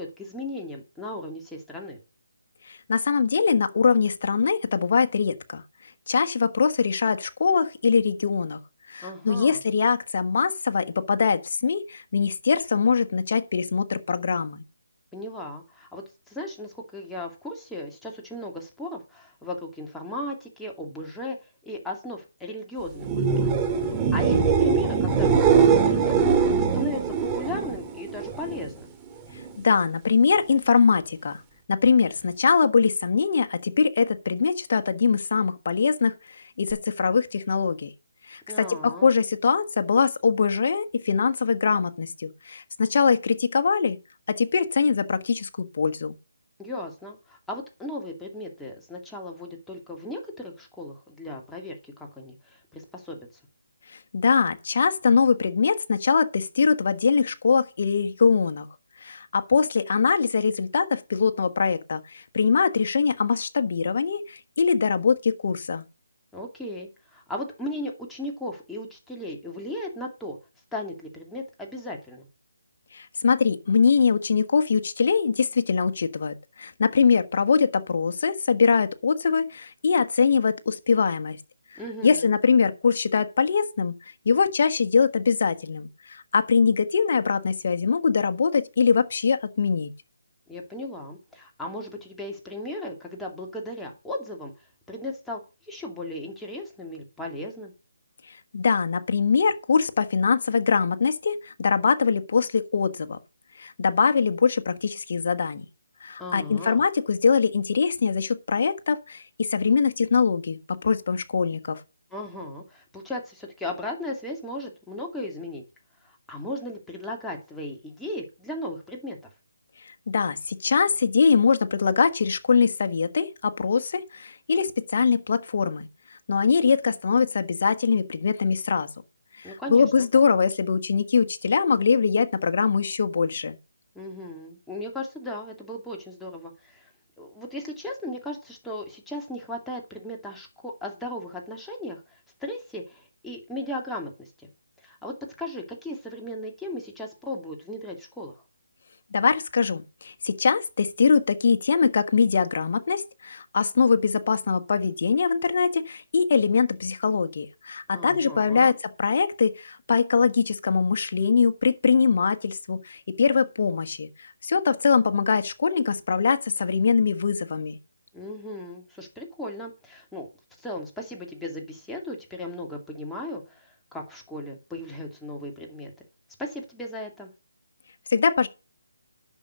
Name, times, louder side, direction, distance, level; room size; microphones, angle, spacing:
voice 1, 0.0-2.0 9.0-9.6 15.1-21.4 21.6-23.5 23.8-26.1 26.6-28.9 38.5-39.1 46.6-53.3 66.3-70.4 70.7-72.3 81.8-82.3 90.5-94.5 94.9-97.7 106.2-106.8 112.1-115.6 116.0-119.2 129.4-130.1 133.9-136.9 137.2-144.5 144.8-148.4 157.9-158.7 168.1-170.3 170.6-175.9 176.4-177.3, left 1 dB, 5° left, 2.5 m, -36 dB
voice 2, 2.7-5.6 6.1-8.6 8.9-14.6 29.6-31.4 31.7-37.9 38.3-44.0 44.3-46.1 54.1-58.7 59.0-65.8 72.9-81.4 81.7-83.9 84.2-89.9 98.5-103.2 103.6-105.6 106.0-110.6 110.8-111.8 120.1-125.9 126.3-128.9 129.4-133.6 149.1-158.7 159.0-167.8 178.1-178.5, left 5 dB, 50° left, 1.4 m, -22 dB
sound 1, 23.0-28.7 29.1-29.6 36.7-36.8, right 6 dB, 15° right, 2.0 m, -22 dB
10.5 x 6.7 x 6.1 m
figure-of-eight pair, 155°, 0 cm